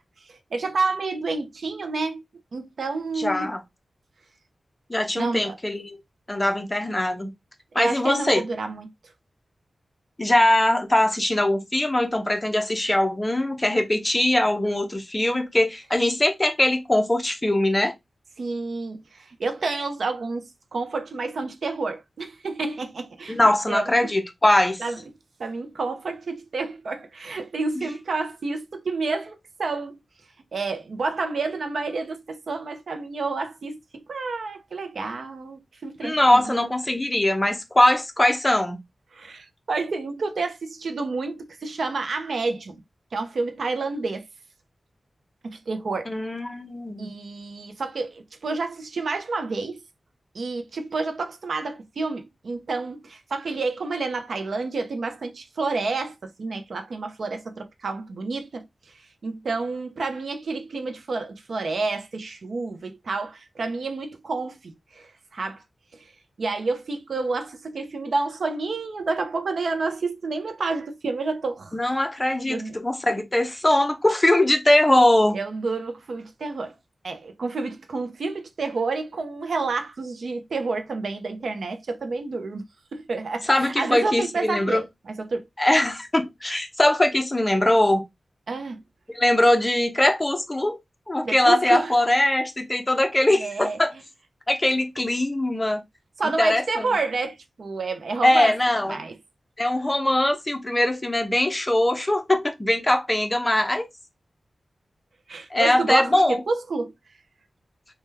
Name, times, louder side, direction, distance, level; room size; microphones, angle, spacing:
voice 1, 0.2-2.2 2.5-3.5 5.2-5.6 7.7-8.9 18.4-20.5 20.7-23.4 23.7-24.1 24.8-25.0 25.4-30.0 30.5-36.7 39.1-42.8 43.1-44.2 45.4-46.1 47.0-49.8 50.3-65.6 65.9-66.1 66.4-71.8 72.4-72.8 75.3-76.7 77.0-82.6 82.9-85.5 88.5-88.8 91.2-91.9 93.4-93.8 96.2-98.6 98.9-99.1 105.3-106.9, right 3 dB, 70° right, 0.5 m, -29 dB
voice 2, 3.2-3.6 4.9-6.0 6.3-7.3 7.7-8.4 10.2-17.9 23.3-24.8 27.8-27.9 36.0-38.8 46.1-47.1 71.7-75.4 83.5-84.8 85.6-88.0 89.1-90.8 91.1-93.9 94.5-95.8 96.4-96.9 98.2-99.0 99.6-103.8 105.5-106.4, left 1 dB, 20° left, 0.6 m, -21 dB
3.3 x 2.2 x 3.1 m
wide cardioid pair, 100°, 0 cm